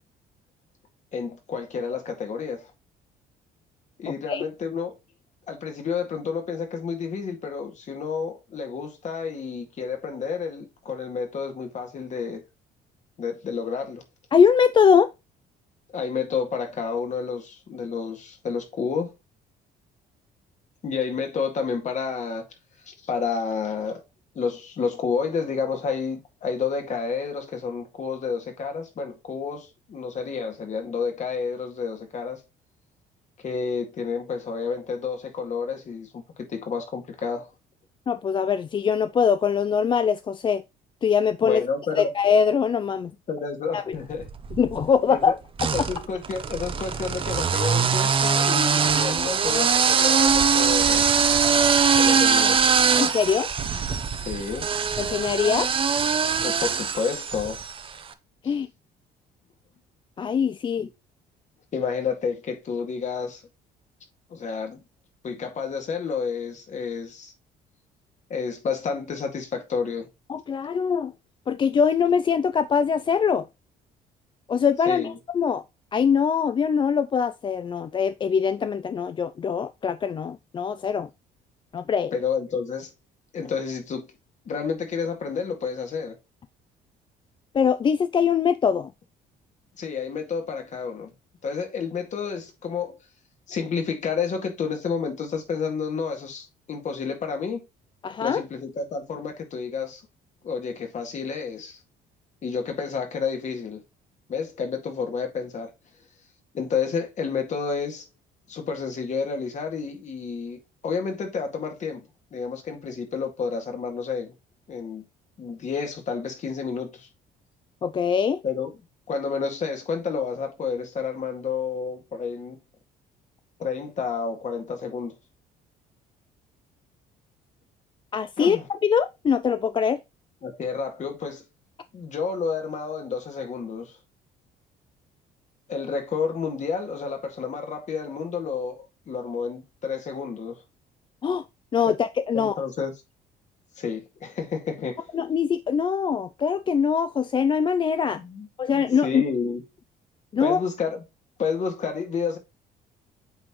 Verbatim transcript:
en cualquiera de las categorías. Y Ok. realmente uno, al principio de pronto uno piensa que es muy difícil, pero si uno le gusta y quiere aprender, el- con el método es muy fácil de, de- de lograrlo. ¿Hay un método? Hay método para cada uno de los, de los, de los cubos y hay método también para, para los, los cuboides, digamos, hay, hay dodecaedros que son cubos de doce caras. Bueno, cubos no serían, serían dodecaedros de doce caras que tienen pues obviamente doce colores y es un poquitico más complicado. No, pues a ver, si yo no puedo con los normales, José, tú ya me pones Bueno, de pero, caedro, no mames. pero eso, No jodas. eso- eso es cuestión, eso es cuestión de que se tenga un tiempo y el método que se tenga porque te lo enseño. ¿En serio? Sí, ¿Me enseñarías? pues, por supuesto. Ay, sí. Imagínate que tú digas, o sea, fui capaz de hacerlo, es, es, es bastante satisfactorio. Oh, claro. Porque yo hoy no me siento capaz de hacerlo. O sea, para mí es Sí, como, ay, no, obvio no lo puedo hacer, no, e- evidentemente no, yo, yo, claro que no, no, cero, no, hombre, pero entonces, entonces si tú realmente quieres aprender, lo puedes hacer. pero dices que hay un método, Sí, hay método para cada uno. Entonces, el método es como simplificar eso que tú en este momento estás pensando, no, eso es imposible para mí. Lo ajá, simplifica de tal forma que tú digas, oye, qué fácil es. Y yo que pensaba que era difícil. ¿Ves? Cambia tu forma de pensar. Entonces, el, el método es súper sencillo de realizar y, y obviamente te va a tomar tiempo. Digamos que en principio lo podrás armar, no sé, en diez o tal vez quince minutos. ok, Pero cuando menos te des cuenta lo vas a poder estar armando por ahí en treinta o cuarenta segundos. así de rápido, no te lo puedo creer, Así de rápido, pues yo lo he armado en doce segundos. El récord mundial, o sea, la persona más rápida del mundo lo, lo armó en tres segundos. ¡Oh! No, te- no, Entonces, sí. no, ni si, no, claro que no, José, no hay manera, o sea, no, Sí. Puedes no, buscar, puedes buscar videos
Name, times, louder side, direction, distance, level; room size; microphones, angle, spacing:
voice 1, 1.1-2.7 4.0-4.9 5.5-12.4 13.2-14.0 15.9-19.1 20.8-22.5 22.9-24.0 24.4-32.4 33.4-37.5 41.4-42.1 43.3-44.3 45.1-45.3 45.7-51.1 52.0-52.6 54.2-54.7 56.4-57.6 58.4-58.5 60.8-60.9 61.7-63.4 64.3-64.8 65.2-67.3 68.3-70.1 74.9-75.2 82.1-82.9 83.3-84.0 84.5-86.2 89.8-91.1 91.4-93.0 93.5-97.6 98.2-100.0 100.4-101.8 102.4-103.8 104.3-105.7 106.6-108.0 108.5-114.3 114.7-115.1 115.4-117.1 118.4-118.7 119.1-122.6 123.6-125.1 128.4-128.7 130.4-131.4 131.9-133.9 135.7-140.6 142.3-142.9 143.8-145.1 148.1-149.6 150.4-151.0 151.4-152.4, left 5 dB, 45° left, 2.0 m, -30 dB
voice 2, 4.1-4.4 14.3-15.1 38.1-40.6 41.0-41.6 41.9-43.1 43.7-43.9 44.6-45.4 45.8-45.9 53.0-53.5 55.0-55.7 58.4-58.7 60.2-60.9 70.3-71.1 71.5-73.4 74.5-75.6 75.9-81.1 81.7-82.1 87.5-88.9 98.0-98.4 117.8-118.4 128.1-130.0 141.2-141.4 141.7-142.5 145.1-148.2 148.6-149.2 150.3-150.6, left 7 dB, 30° left, 0.4 m, -22 dB
sound 1, 44.2-44.8 45.6-57.9, right 6 dB, 30° right, 0.7 m, -22 dB
7.7 x 4.2 x 3.1 m
cardioid pair, 110°, 17 cm